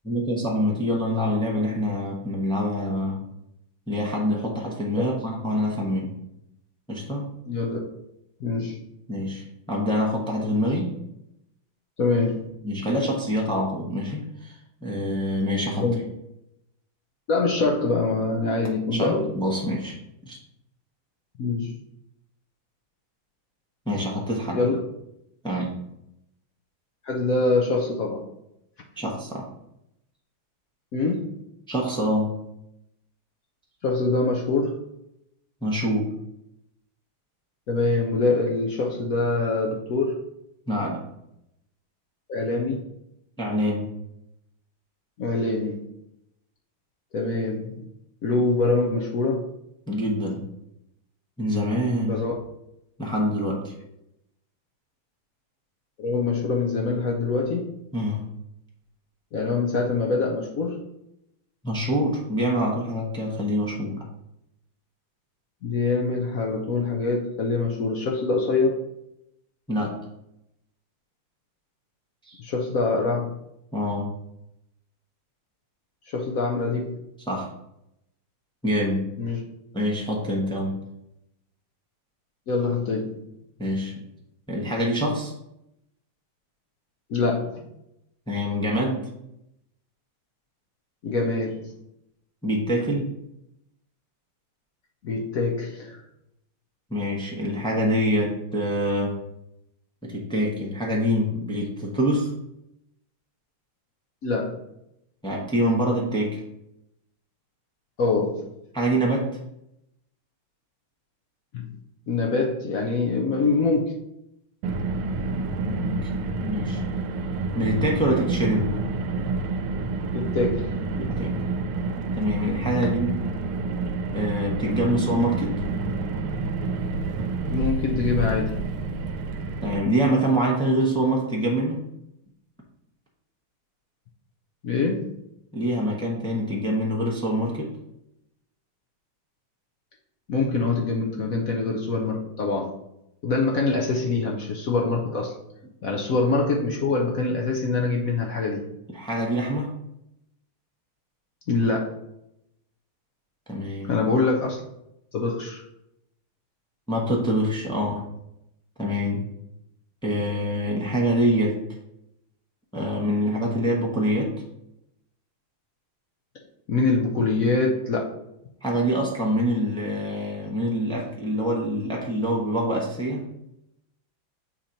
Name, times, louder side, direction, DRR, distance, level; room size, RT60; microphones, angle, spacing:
voice 1, 0.0-3.2 3.9-6.1 6.9-7.3 9.1-10.9 12.6-15.9 18.9-20.0 20.2-20.4 23.9-24.6 25.4-25.7 29.0-29.4 31.7-32.3 35.6-36.1 40.7-41.0 43.4-43.9 49.9-50.4 51.4-52.2 53.0-53.7 57.9-58.3 61.6-64.0 69.7-70.0 72.3-72.4 73.7-74.1 77.3-77.5 78.6-79.1 79.7-80.8 83.6-84.1 84.5-85.3 88.3-89.1 92.4-93.1 96.9-99.1 100.0-102.3 105.2-106.4 108.7-109.3 115.3-116.1 116.4-116.8 117.5-118.7 121.0-121.3 122.2-123.2 124.1-125.6 129.6-131.8 135.5-137.7 148.9-149.7 153.5-153.9 156.9-158.0 158.8-159.2 160.0-161.6 162.7-164.3 168.6-173.2, equal, 5° left, -2 dB, 0.4 m, -25 dB
voice 2, 7.5-7.8 8.4-8.8 12.0-12.5 15.8-16.0 17.3-19.3 21.4-21.7 24.5-24.8 27.0-28.2 30.9-31.4 33.8-34.8 37.7-40.2 42.3-42.8 45.2-45.8 47.1-47.8 48.2-49.5 52.0-52.4 56.0-57.8 59.3-60.9 65.6-68.8 72.4-73.4 76.1-77.0 79.2-79.4 82.5-83.2 87.1-87.7 91.0-91.7 95.0-96.0 104.2-104.6 108.0-108.5 111.5-111.7 112.1-114.0 120.1-120.7 127.5-128.6 134.6-135.1 140.3-142.7 143.2-145.3 145.8-148.7 151.5-151.9 153.9-154.6 155.1-155.6 159.1-159.3 166.7-168.1, left 3 dB, 65° left, -1 dB, 0.8 m, -24 dB
Car, 114.6-129.8, right 3 dB, 80° right, 1.5 m, -28 dB
7.2 x 2.9 x 5.1 m, 0.82 s
omnidirectional pair, 2.3 m